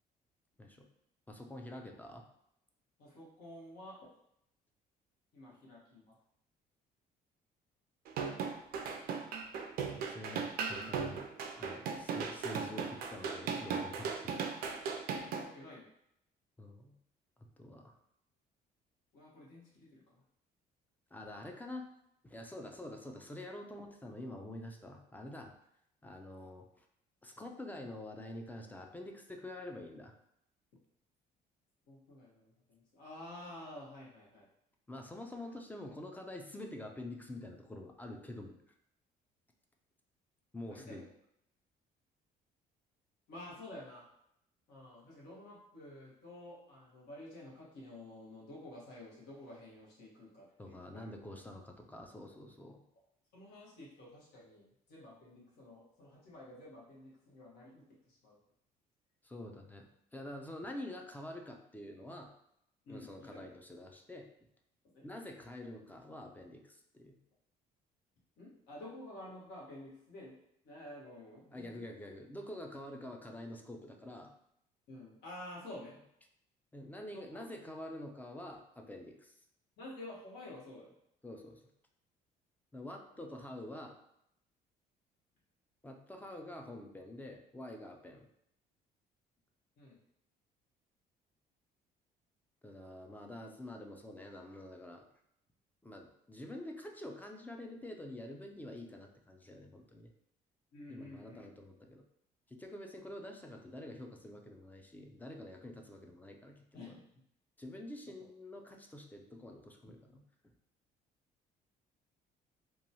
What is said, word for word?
よいしょ。パソコン開けた？パソコンは今開きます。電池切れてるか？あ、だ、あれかな？いや、そうだそうだそうだ、それやろうと思ってたの今思い出した。あれだ、あのスコープ外の話題に関してはアペンディクスで加えればいいんだ。スコープ外のアペンディクス、ああ、はいはいはい。まあそもそもとしてもこの課題全てがアペンディクスみたいなところはあるけどもうすでに、まあそうだよな。ああ、確かにロードマップとあのバリューチェーンの各機能のどこが作用してどこが変容していくかってというか、なんでこうしたのかとか、そうそうそその話でいくと確かに全部アペンディクスのそのはちまいが全部アペンディクスにはなりうってきてしまう。そうだね。いやだからその何が変わるかっていうのは、うん、その課題として出して、うん、なぜ変えるのかはアペンディクスっていう。んあ、どこが変わるのかアペンディクスで、あのあ逆逆逆どこが変わるかは課題のスコープだから、うん、ああそうね。何がなぜ変わるのかはアペンディクス。なんではホワイはそうだよ。そうそうそう。What と How は What How が本編で Why がアペン。うん。ただまあだまあでもそうね。だからまあ自分で価値を感じられる程度にやる分にはいいかなって感じだよね本当にね。今改めて思ったけど。結局別にこれを出したからって誰が評価するわけでもないし、誰かの役に立つわけでもないから結局は自分自身の価値としてどこまで落とし込めるかな。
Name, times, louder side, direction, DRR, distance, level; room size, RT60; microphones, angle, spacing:
voice 1, 1.3-2.2 10.1-11.3 11.6-14.4 16.6-16.9 17.6-18.0 21.1-21.9 22.2-25.5 26.0-26.9 27.2-30.1 34.9-38.6 40.5-41.1 50.6-52.8 59.2-62.3 62.9-64.3 65.0-67.2 71.5-74.3 76.7-79.3 81.2-81.6 82.7-84.0 85.8-88.3 92.6-95.1 95.8-100.1 100.9-102.0 102.5-106.9 107.6-110.2, left 1 dB, 10° left, 3 dB, 0.3 m, -47 dB
voice 2, 3.0-4.1 5.3-6.2 8.5-8.9 15.1-15.9 19.1-20.2 31.9-34.5 40.7-41.0 43.3-44.1 44.7-51.1 53.3-58.4 59.4-59.6 62.8-63.4 64.9-65.1 68.4-70.3 70.6-71.8 74.9-76.0 76.8-77.4 79.8-81.0 83.2-83.3 89.8-90.0 100.7-101.5 106.7-107.2 108.2-108.3, left 1 dB, 80° left, -5 dB, 1.1 m, -51 dB
sound 1, 8.1-15.4, right 6 dB, 65° right, 0.4 m, -37 dB
3.0 x 2.2 x 2.7 m, 0.75 s
cardioid pair, 110°, 17 cm